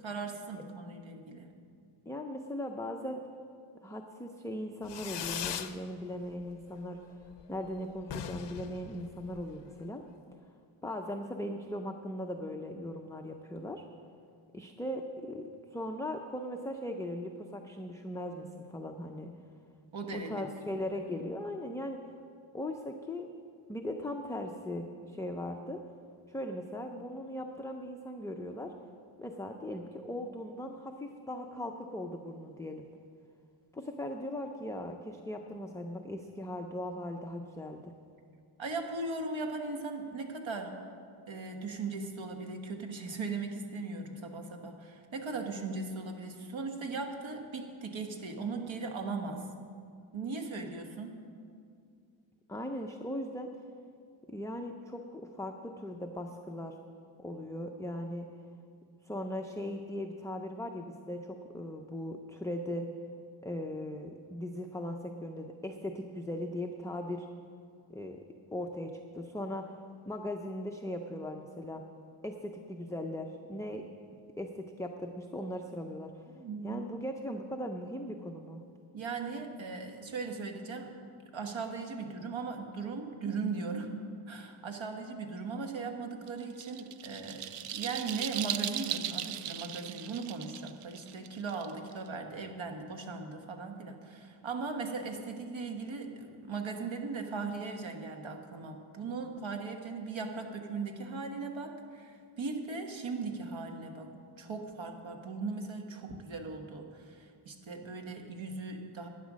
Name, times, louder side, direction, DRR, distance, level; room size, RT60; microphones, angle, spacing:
voice 1, 0.0-1.5 19.9-20.5 20.8-20.9 38.6-40.7 41.3-49.5 50.1-51.2 76.3-76.8 78.9-83.9 84.3-87.4 87.7-104.1 104.4-109.1, right 4 dB, 65° right, 4 dB, 1.4 m, -38 dB
voice 2, 2.1-3.2 3.8-7.0 7.5-10.0 10.8-13.8 14.5-19.3 20.1-22.0 22.5-23.3 23.7-25.8 26.3-28.7 29.2-32.8 33.7-37.9 52.5-53.5 54.3-56.8 57.2-58.3 59.0-62.9 63.4-67.3 67.9-68.2 68.5-69.7 70.0-71.8 72.2-73.8 74.4-76.2 76.6-78.6, left 1 dB, 5° left, 3 dB, 0.4 m, -39 dB
Fireworks, 4.8-5.8 6.1-6.7 7.0-7.1 7.3-7.4 7.7-7.8 8.0-9.7, left 9 dB, 60° left, 0.6 m, -39 dB
sound 1, 86.3-92.1, right 11 dB, 90° right, 0.6 m, -38 dB
12.0 x 9.6 x 6.2 m, 2.3 s
wide cardioid pair, 135°, 50 cm